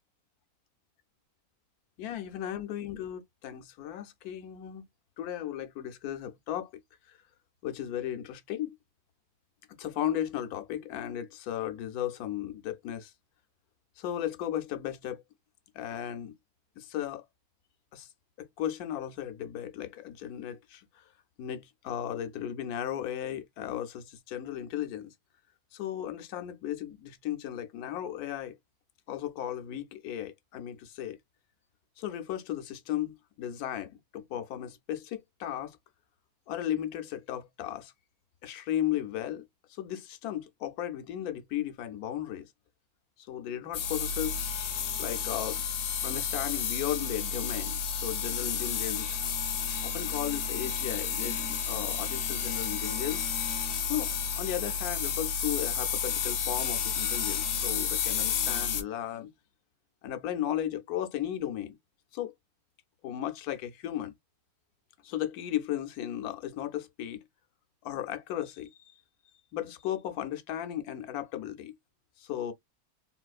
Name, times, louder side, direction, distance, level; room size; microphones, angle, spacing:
voice 1, 2.0-4.8 5.2-6.7 7.6-8.7 9.8-13.1 14.0-15.2 15.7-16.3 16.8-17.2 17.9-18.1 18.4-21.0 21.4-25.1 25.7-28.6 29.1-31.2 32.0-35.8 36.5-37.9 38.4-39.4 39.7-42.5 43.2-44.4 45.0-45.6 46.0-49.1 49.8-53.3 53.8-59.3 60.0-61.8 62.1-62.3 63.0-64.1 65.0-67.2 67.8-69.0 69.5-71.7 72.2-72.5, left 11 dB, 85° left, 1.2 m, -35 dB
sound 1, 43.7-58.8, left 6 dB, 65° left, 0.9 m, -31 dB
3.9 x 2.4 x 2.3 m
omnidirectional pair, 1.5 m